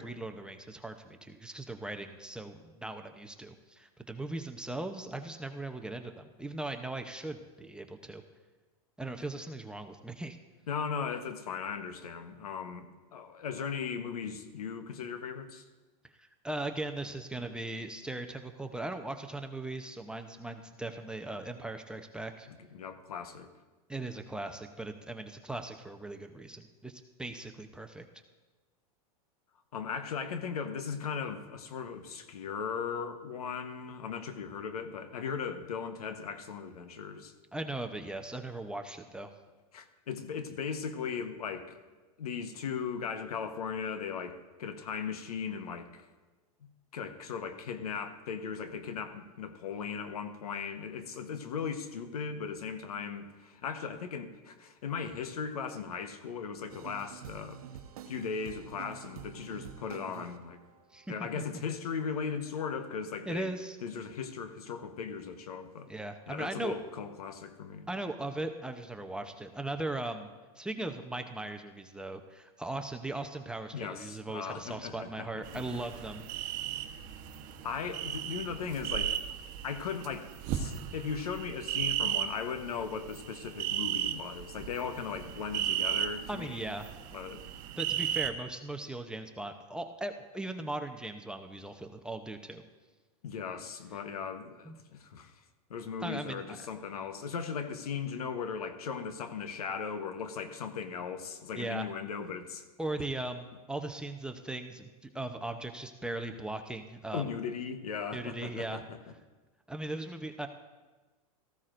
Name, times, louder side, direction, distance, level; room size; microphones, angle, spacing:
voice 1, 0.0-8.2 9.0-10.4 16.2-22.5 23.9-28.0 37.5-39.3 60.9-61.4 63.3-63.8 65.9-66.8 67.9-70.3 70.6-76.2 86.3-86.9 87.8-92.6 94.6-94.8 96.0-96.6 101.6-101.9 102.8-107.3 108.1-108.8 109.7-110.5, right 2 dB, 5° right, 0.7 m, -39 dB
voice 2, 10.7-15.6 22.5-23.5 29.7-37.3 39.7-41.8 42.2-46.0 46.6-57.6 58.1-60.6 61.1-63.5 63.8-65.9 66.3-67.9 73.7-75.6 77.6-79.2 79.6-86.7 87.1-87.5 93.2-95.3 95.7-102.6 107.1-109.0, left 6 dB, 85° left, 1.1 m, -38 dB
sound 1, 56.7-61.2, right 8 dB, 75° right, 0.9 m, -48 dB
sound 2, 75.4-88.3, right 11 dB, 45° right, 1.2 m, -36 dB
18.0 x 14.5 x 2.6 m
hypercardioid pair, 120°, 19 cm